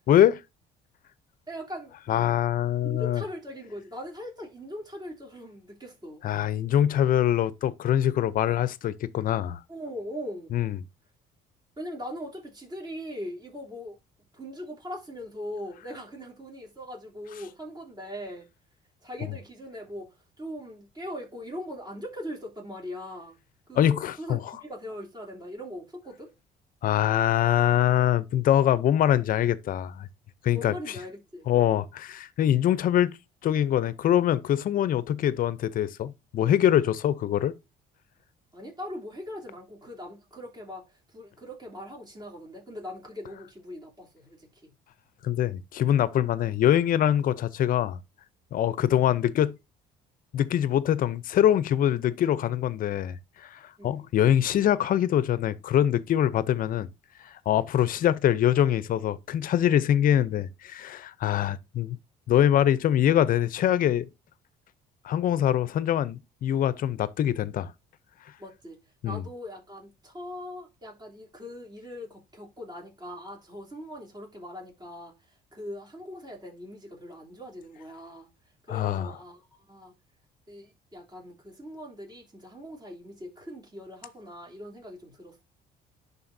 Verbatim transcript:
왜? 네, 약간 아, 인종차별적인 거지. 나는 살짝 인종차별처럼 느꼈어. 아, 인종차별로 또 그런 식으로 말을 할 수도 있겠구나. 어, 어. 음, 왜냐면 나는 어차피 지들이 이거 뭐 돈 주고 팔았으면서 내가 그냥 돈이 있어가지고 산 건데 자기들 어. 기준에 뭐 좀 깨어있고 이런 거는 안 적혀져 있었단 말이야. 아니, 그, 그, 어. 수산 준비가 되어 있어야 된다 이런 거 없었거든? 아, 너가 뭔 말하는지 알겠다. 뭔 그러니까, 말인지 피- 알겠지? 어, 인종차별적인 거네. 그러면 그 승무원이 어떻게 너한테 대해서 뭐 해결해 줬어, 그거를? 아니 따로 뭐 해결하진 않고 그 남 그렇게 막 둘, 그렇게 말하고 지나가던데. 근데 나는 그게 너무 기분이 나빴어 솔직히. 근데 기분 나쁠 만해. 여행이라는 것 자체가 어, 그동안 느꼈, 느끼지 못했던 새로운 기분을 느끼러 가는 건데, 어? 음. 여행 시작하기도 전에 그런 느낌을 받으면은 어, 앞으로 시작될 여정에 있어서 큰 차질이 생기는데, 아, 음, 너의 말이 좀 이해가 되네. 최악의 항공사로 선정한 이유가 좀 납득이 된다. 맞지. 음, 나도 약간 처 약간 이, 그 일을 겪- 겪고 나니까 아 저 승무원이 저렇게 말하니까 그 항공사에 대한 이미지가 별로 안 좋아지는 거야. 그래가지고 아, 아, 아 이 약간 그 승무원들이 진짜 항공사의 이미지에 큰 기여를 하구나 이런 생각이 좀 들었어.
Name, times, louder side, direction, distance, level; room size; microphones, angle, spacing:
voice 1, 0.1-0.4 2.1-3.2 6.2-9.6 10.5-10.8 23.8-24.4 26.8-30.1 30.4-30.7 31.5-33.1 33.4-37.5 45.2-48.0 48.5-49.5 50.3-56.9 57.5-62.0 62.3-64.1 65.0-67.7 69.0-69.2 78.7-79.1, left 11 dB, 55° left, 0.6 m, -24 dB
voice 2, 1.5-1.9 2.8-6.2 9.7-10.5 11.8-14.0 14.3-18.5 19.0-23.4 23.7-26.3 30.5-31.5 38.5-44.7 53.8-54.1 68.4-68.8 69.0-78.3 78.7-79.9 80.5-85.4, equal, 25° right, 3.2 m, -40 dB
11.0 x 4.1 x 2.7 m
cardioid pair, 110°, 17 cm